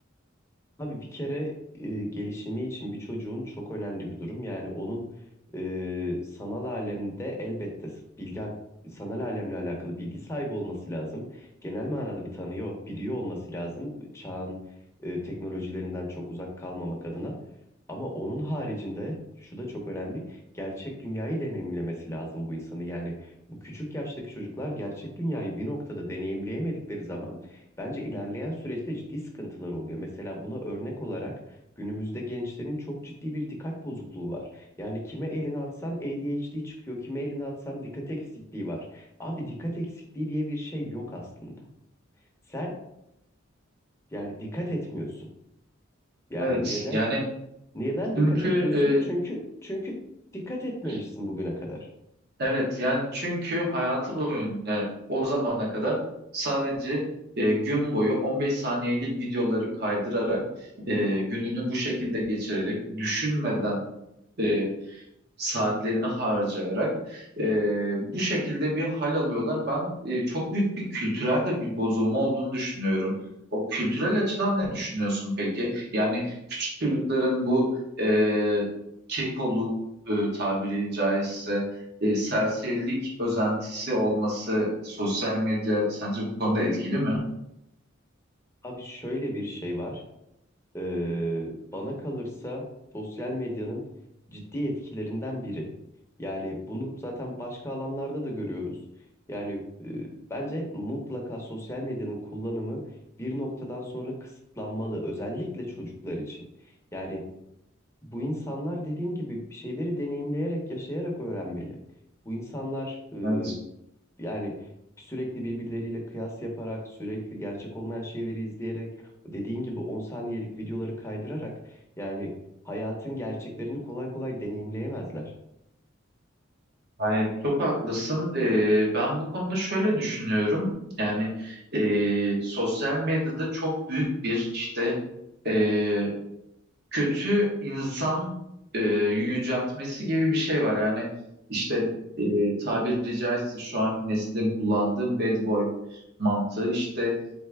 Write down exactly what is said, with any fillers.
Abi bir kere e, gelişimi için bir çocuğun çok önemli bir durum. Yani onun e, sanal alemde elbette bilgi, sanal alemle alakalı bilgi sahibi olması lazım. Genel manada bir tanıyor, biliyor olması lazım. Çağın e, teknolojilerinden çok uzak kalmamak adına. Ama onun haricinde şu da çok önemli. Gerçek dünyayı deneyimlemesi lazım bu insanı. Yani bu küçük yaştaki çocuklar gerçek dünyayı bir noktada deneyimleyemedikleri zaman bence ilerleyen süreçte ciddi sıkıntılar oluyor. Mesela buna örnek olarak günümüzde gençlerin çok ciddi bir dikkat bozukluğu var. Yani kime elini atsan A D H D çıkıyor, kime elini atsan dikkat eksikliği var. Abi dikkat eksikliği diye bir şey yok aslında. Sen yani dikkat etmiyorsun. Yani Evet, neden? yani Neden dikkat çünkü etmiyorsun? Çünkü çünkü dikkat etmemişsin bugüne kadar. e, evet yani çünkü hayatı boyunca yani o zamana kadar sadece e, gün boyu on beş saniyelik videoları kaydırarak e, gününü bu şekilde geçirerek düşünmeden e, saatlerini harcayarak e, bu şekilde bir hal alıyorlar. Ben e, çok büyük bir kültürel de bir bozulma olduğunu düşünüyorum. O kültürel açıdan ne düşünüyorsun peki? Yani küçük çocukların bu e, kekolu e, tabiri caizse e, serserilik özentisi olması sosyal medya sence bu konuda etkili mi? Abi şöyle bir şey var. Ee, bana kalırsa sosyal medyanın ciddi etkilerinden biri. Yani bunu zaten başka alanlarda da görüyoruz. Yani e, bence mutlaka sosyal medyanın kullanımı bir noktadan sonra kısıtlanmalı. Özellikle çocuklar için. Yani bu insanlar dediğim gibi bir şeyleri deneyimleyerek, yaşayarak öğrenmeli. Bu insanlar Evet. e, yani sürekli birbirleriyle kıyas yaparak, sürekli gerçek olmayan şeyleri izleyerek, dediğin gibi on saniyelik videoları kaydırarak yani hayatın gerçeklerini kolay kolay deneyimleyemezler. Yani çok haklısın. Ee, ben bu konuda şöyle düşünüyorum. Yani e, sosyal medyada çok büyük bir işte e, kötü insan e, yüceltmesi gibi bir şey var. Yani işte e, tabiri caizse şu anki neslin kullandığı bad boy mantığı işte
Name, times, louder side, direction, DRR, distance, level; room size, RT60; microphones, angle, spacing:
voice 1, 0.8-5.1 5.5-7.9 8.2-8.5 8.9-14.6 15.0-17.3 17.9-23.3 23.6-31.3 31.8-38.2 38.5-41.7 42.5-42.7 44.1-45.3 46.3-47.0 47.7-50.0 50.3-51.9 88.6-90.0 90.7-92.6 92.9-93.9 94.3-95.7 96.2-98.8 99.3-102.8 103.2-107.2 108.0-111.8 112.2-113.5 114.2-114.7 115.0-118.9 119.2-122.3 122.6-125.3, equal, 15° left, -1 dB, 0.8 m, -33 dB
voice 2, 46.4-47.2 48.2-49.0 50.8-50.9 52.4-56.0 56.3-57.0 57.4-60.4 60.8-63.8 64.4-65.0 65.4-73.1 73.5-77.6 78.0-78.6 79.1-79.7 80.1-81.6 82.0-87.2 113.2-113.5 127.0-130.7 131.0-135.0 135.4-136.1 136.9-138.3 138.7-141.1 141.5-141.9 142.2-147.1, equal, 55° right, -3 dB, 1.3 m, -26 dB
3.7 x 3.4 x 3.4 m, 0.83 s
head